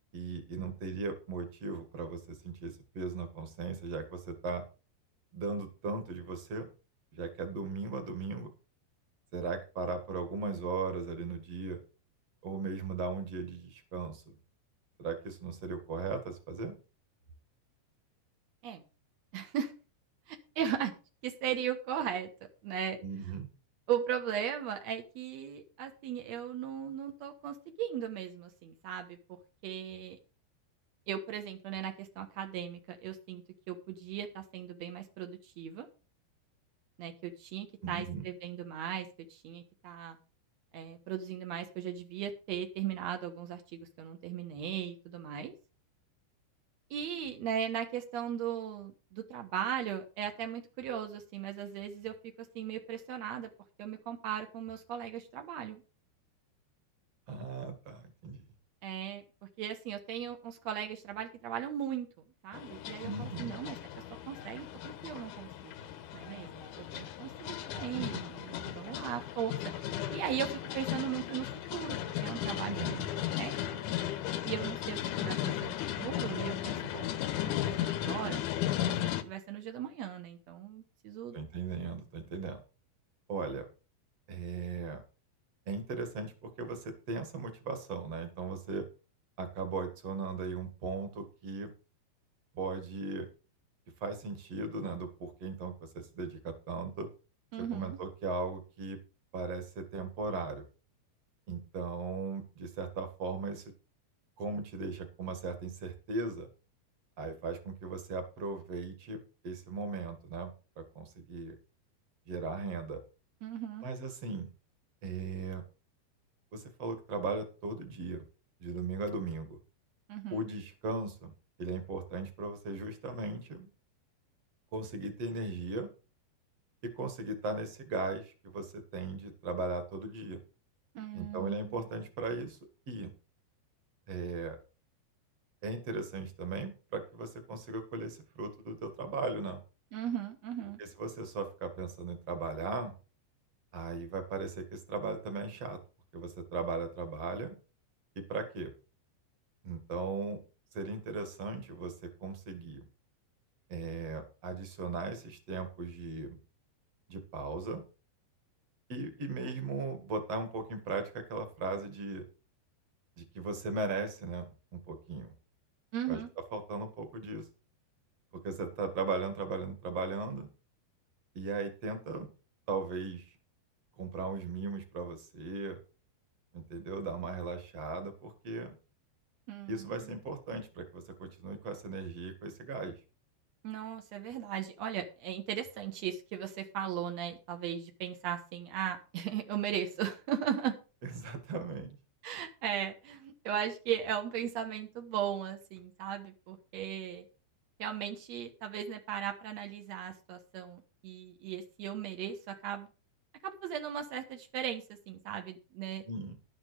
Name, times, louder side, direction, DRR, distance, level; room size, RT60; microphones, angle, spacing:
voice 1, 0.1-4.6 5.3-6.7 7.1-8.5 9.3-11.8 12.4-14.3 15.0-16.7 23.0-23.5 37.8-38.2 57.3-58.4 63.0-63.5 67.8-68.2 68.6-68.8 72.6-73.0 78.2-78.4 81.3-82.6 83.3-83.7 84.3-85.0 85.7-88.9 89.4-91.7 92.5-93.3 94.0-97.1 97.7-99.0 99.3-100.7 101.5-103.7 104.4-106.5 107.2-111.5 112.3-113.0 113.8-114.5 115.0-115.6 116.5-118.2 118.6-119.6 120.3-121.3 121.6-123.7 124.7-125.9 126.8-130.4 131.1-132.6 132.9-133.1 134.1-134.6 135.6-139.6 140.8-142.9 143.7-145.8 146.1-147.6 148.2-148.7 149.6-150.4 150.7-152.8 153.7-156.4 157.1-157.8 158.9-162.2 163.2-165.3 166.1-166.2 166.5-167.5 168.4-170.5 171.3-172.3 172.7-173.4 174.0-175.8 176.5-178.8 179.7-183.0 191.2-192.0 206.1-206.4, right 3 dB, 45° right, 7 dB, 2.3 m, -37 dB
voice 2, 19.3-19.7 20.3-20.9 21.2-22.3 22.6-23.0 23.9-29.2 29.6-30.2 31.1-35.9 37.0-40.2 40.7-45.5 46.9-53.5 53.8-55.8 58.8-59.2 59.6-62.1 62.4-63.8 64.3-65.7 66.1-69.7 70.1-73.0 73.4-73.8 74.4-77.1 77.4-78.4 78.8-81.4 97.5-98.0 113.4-113.9 120.1-120.5 130.9-131.9 139.9-140.8 165.9-166.3 179.5-180.1 183.6-190.7 192.2-197.3 197.8-202.9 203.4-206.0, right 9 dB, 90° right, 6 dB, 1.5 m, -37 dB
sound 1, 62.5-79.2, left 12 dB, 85° left, 1.8 m, -36 dB
11.5 x 9.6 x 4.8 m, 0.34 s
omnidirectional pair, 5.1 m